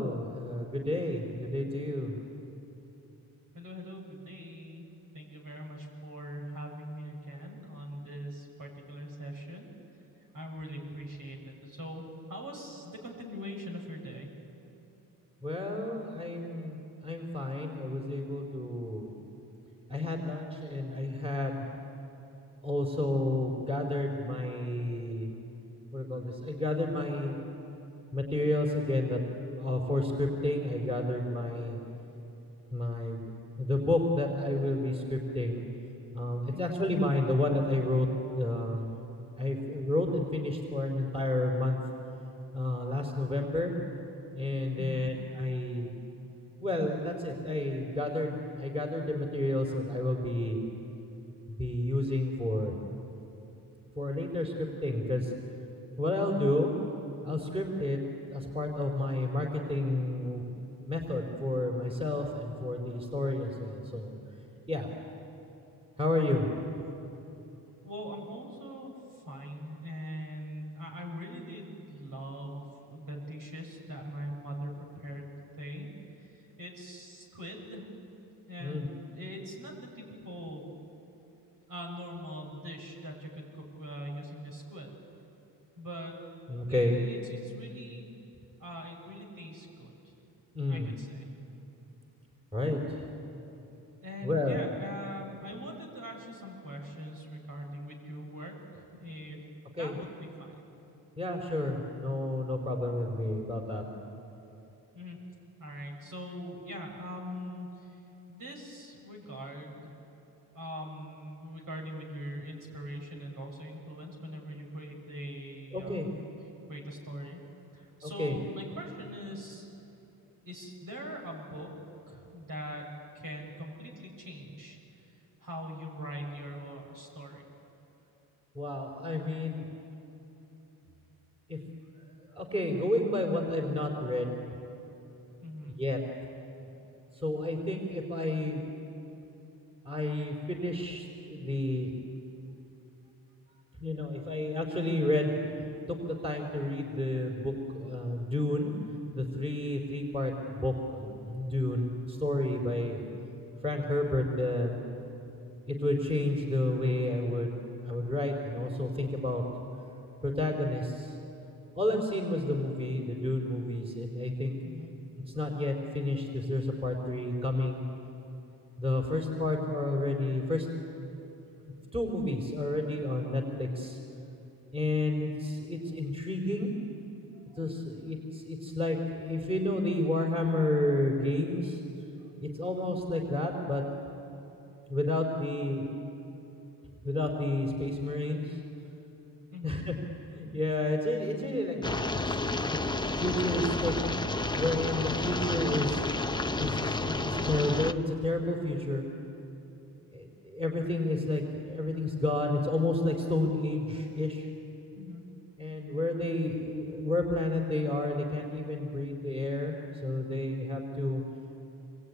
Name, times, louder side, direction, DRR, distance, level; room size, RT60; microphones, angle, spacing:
voice 1, 0.0-2.2 15.4-16.8 17.0-19.1 19.9-21.6 22.6-25.3 25.9-27.4 28.1-31.8 32.7-33.3 33.6-35.7 36.1-38.1 38.4-38.9 39.4-41.8 42.5-43.7 44.3-45.9 46.6-50.6 51.5-52.8 53.9-55.3 56.0-56.7 57.2-58.0 58.3-60.5 60.8-64.2 64.7-64.9 66.0-66.9 78.6-78.9 86.5-87.0 90.5-90.9 92.5-93.1 94.2-94.8 99.7-100.0 101.2-103.8 115.7-116.1 118.0-118.4 128.5-129.7 131.5-131.6 132.3-134.5 135.6-136.0 137.1-138.6 139.8-141.9 143.8-148.7 149.1-153.1 153.6-154.8 155.7-159.4 160.2-161.2 161.7-164.6 165.3-167.8 168.8-170.7 171.9-174.0 174.7-176.7 177.5-181.8 182.4-183.8 184.9-185.9 186.9-188.6 189.6-190.0 190.3-193.9 194.5-196.0 196.5-199.1 200.1-204.5 205.6-209.8 210.0-211.2, left 1 dB, 15° right, 1 dB, 4.5 m, -31 dB
voice 2, 3.5-4.9 5.1-9.7 10.3-14.3 36.5-36.9 44.7-45.1 67.8-75.3 75.6-75.9 76.2-76.3 76.6-77.9 78.5-80.6 81.7-85.0 85.8-86.1 86.7-88.1 88.6-89.9 90.7-91.2 94.0-99.4 99.8-100.7 104.9-105.2 105.6-108.0 108.3-109.9 110.5-116.2 116.7-117.4 117.7-119.7 120.4-121.7 122.1-122.9 123.1-124.8 125.4-127.4 135.4-135.8 164.6-164.9 169.1-169.5 189.5-189.8 204.9-205.2, equal, 50° right, 1 dB, 6.5 m, -42 dB
sound 1, 191.8-197.9, left 2 dB, 10° left, 0.9 m, -31 dB
27.0 x 21.5 x 9.8 m, 3.0 s
cardioid pair, 65°, 41 cm